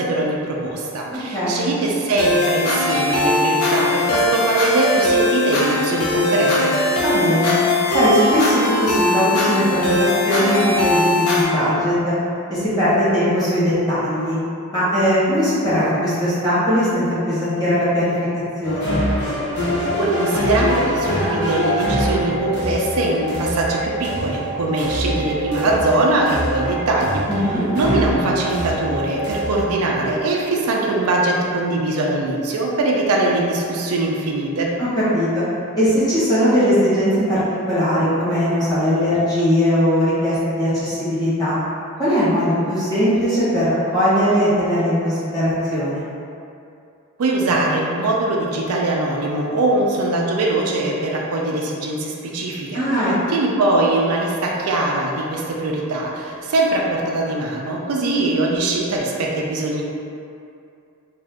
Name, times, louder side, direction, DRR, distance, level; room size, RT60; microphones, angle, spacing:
voice 1, 0.0-6.7 20.0-27.3 27.7-34.8 47.2-59.8, right 2 dB, 80° right, -1 dB, 0.4 m, -21 dB
voice 2, 1.1-1.6 7.0-7.5 7.9-12.1 12.5-14.4 14.7-18.1 18.6-19.0 27.3-27.6 34.8-35.4 35.7-37.4 37.7-41.5 42.0-46.0 52.7-53.1, equal, 20° left, -13 dB, 1.3 m, -19 dB
Hello Picnic Ice Cream Truck Song, 2.2-11.4, left 2 dB, 85° left, 0.7 m, -20 dB
sound 1, 18.6-29.6, equal, 50° left, 0.7 m, -24 dB
2.7 x 2.5 x 3.4 m, 2.5 s
head